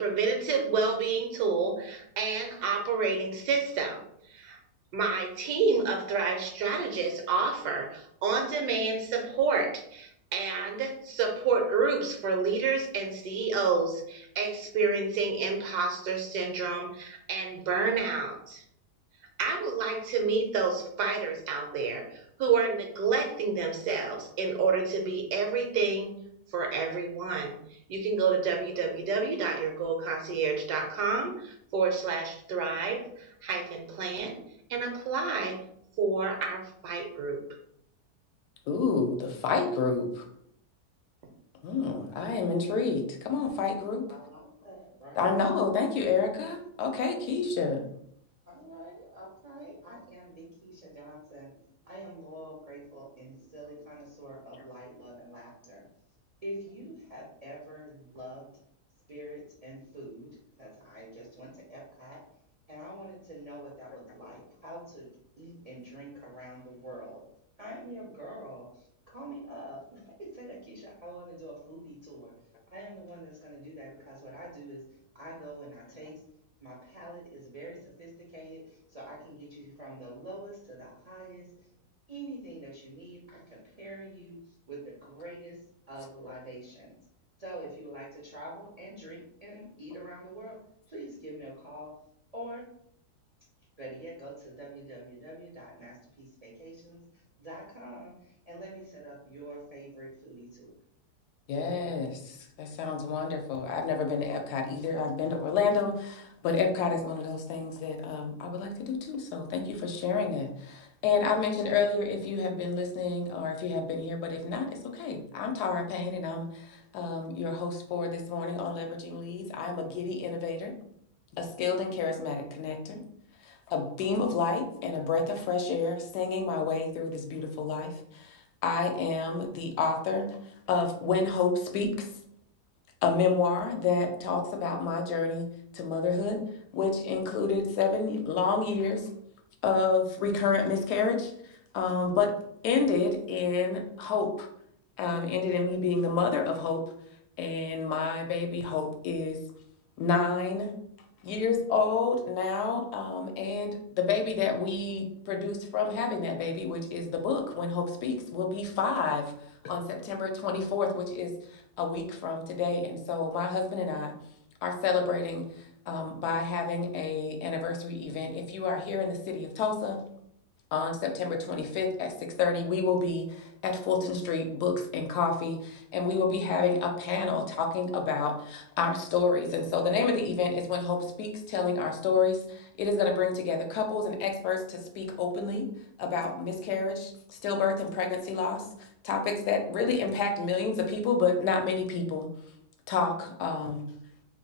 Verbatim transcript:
preventative well-being tool, and operating system. My team of Thrive strategists offer on-demand support and support groups for leaders and C E Os experiencing imposter syndrome and burnout. I would like to meet those fighters out there who are neglecting themselves in order to be everything for everyone. You can go to www.yourgoalconcierge.com forward slash thrive hyphen plan and apply for our fight group. Ooh, the fight group. Oh, I am intrigued. Come on, fight group. I know. Thank you, Erica. Okay, Keisha. All right, okay. I am the Keisha Johnson. I am loyal, grateful, and silly connoisseur of light, love, and laughter. If you have ever loved spirits and food, because I just went to Epcot and I wanted to know what that was like, how to eat and drink around the world, I'm your girl. Call me up. Say that, Keisha, I want to do a foodie tour. I am the one that's going to do that because what I do is I go and I taste. My palate is very sophisticated, so I can get you from the lowest to the highest. Anything that you need, I can pair you with the greatest of libations. So if you would like to travel and drink and eat around the world, please give me a call, or better yet, go to w w w dot masterpiece vacations dot com and let me set up your favorite foodie tour. Yes, that sounds wonderful. I've never been to Epcot either. I've been to Orlando, but Epcot is one of those things that um, I would like to do too. So thank you for sharing it. And I mentioned earlier, if you have been listening or if you have been here, but if not, it's okay. I'm Tara Payne, and I'm um, your host for this morning on Leveraging Leads. I'm a giddy innovator, a skilled and charismatic connector, a beam of light and a breath of fresh air, singing my way through this beautiful life. I am the author of When Hope Speaks, a memoir that talks about my journey to motherhood, which included seven long years of recurrent miscarriage, um, but ended in hope, um, ended in me being the mother of Hope, and my baby Hope is nine years old now, um, and the baby that we produced from having that baby, which is the book, When Hope Speaks, will be five on September twenty-fourth, which is a week from today. And so my husband and I are celebrating um, by having a anniversary event. If you are here in the city of Tulsa on September twenty-fifth at six thirty, we will be at Fulton Street Books and Coffee, and we will be having a panel talking about our stories. And so the name of the event is When Hope Speaks, Telling Our Stories. It is going to bring together couples and experts to speak openly about miscarriage, stillbirth, and pregnancy loss, topics that really impact millions of people, but not many people talk um,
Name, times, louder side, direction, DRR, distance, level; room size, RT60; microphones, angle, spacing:
voice 1, 0.0-4.0 4.3-4.6 4.9-18.6 19.4-26.1 26.5-27.5 27.9-34.4 34.7-35.6 36.0-37.4, right 4 dB, 75° right, 3 dB, 1.2 m, -29 dB
voice 2, 38.7-40.3 41.6-44.1 45.2-47.9 101.5-120.7 121.3-123.0 123.4-130.4 130.7-132.1 133.0-136.4 136.7-139.1 139.6-141.3 141.7-142.3 142.6-144.5 145.0-146.8 147.4-149.4 150.0-150.7 151.2-159.3 159.6-164.1 164.6-165.5 165.9-170.0 170.7-185.7 186.0-188.7 189.0-192.3 192.9-193.9, left 5 dB, 75° left, 4 dB, 1.1 m, -29 dB
voice 3, 44.1-45.5 46.4-46.5 46.9-47.7 48.5-51.6 51.8-55.9 56.4-58.5 59.1-62.2 62.7-67.2 67.6-72.3 72.7-76.2 76.6-81.7 82.1-85.6 85.9-86.9 87.4-90.6 90.9-91.9 92.3-92.7 93.8-97.0 97.4-100.7, right 1 dB, 60° right, -4 dB, 0.4 m, -45 dB
2.9 x 2.2 x 3.9 m, 0.69 s
omnidirectional pair, 1.8 m